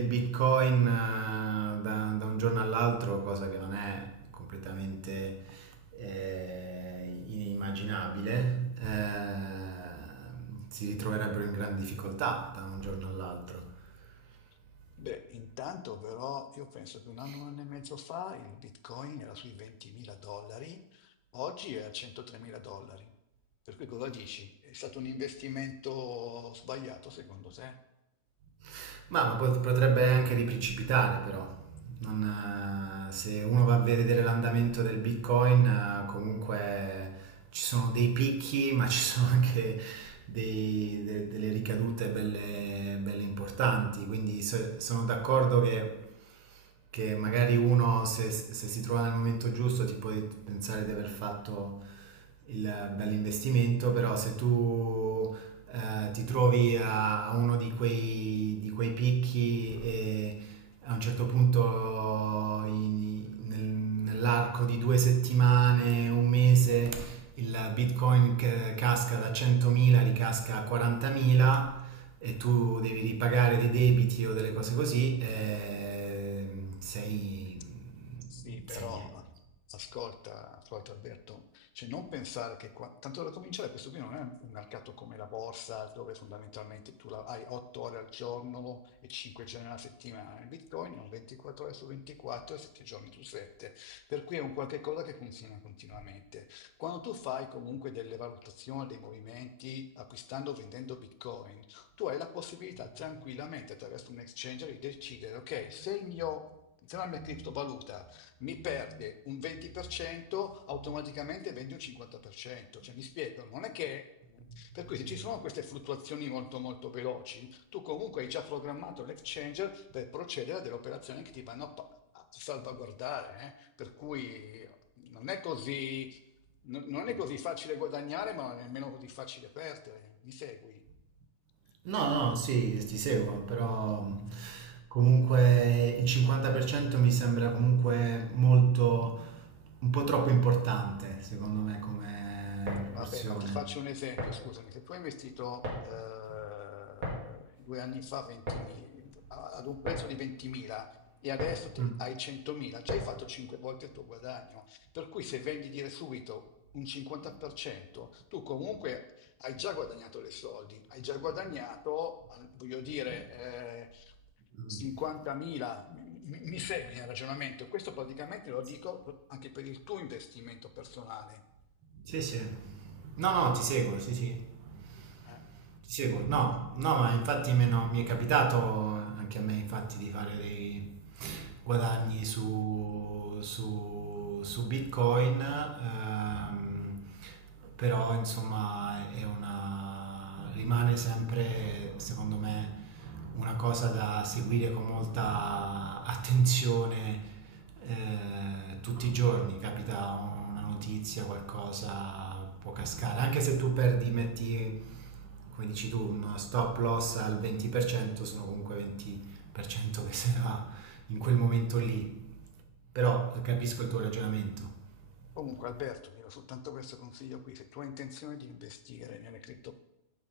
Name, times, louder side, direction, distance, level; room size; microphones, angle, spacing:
voice 1, 0.0-13.8 17.2-17.4 28.6-46.7 46.9-79.1 107.1-107.5 108.6-109.0 109.8-109.9 110.7-110.9 115.0-115.4 127.1-127.2 131.9-143.6 146.3-146.4 151.8-151.9 161.4-161.5 163.1-163.2 164.6-165.0 166.6-166.7 171.9-212.4 213.0-214.8, right 6 dB, 75° right, 2.3 m, -30 dB
voice 2, 15.0-23.1 23.7-27.8 78.3-79.3 79.7-106.5 106.8-121.9 122.2-126.2 126.6-130.8 142.7-150.9 151.2-156.4 156.7-164.2 164.7-171.4 175.3-175.4 175.9-176.0 215.4-219.7, left 10 dB, 85° left, 2.2 m, -41 dB
sound 1, 142.5-153.3, equal, 35° right, 2.0 m, -41 dB
9.1 x 6.8 x 3.7 m
omnidirectional pair, 3.7 m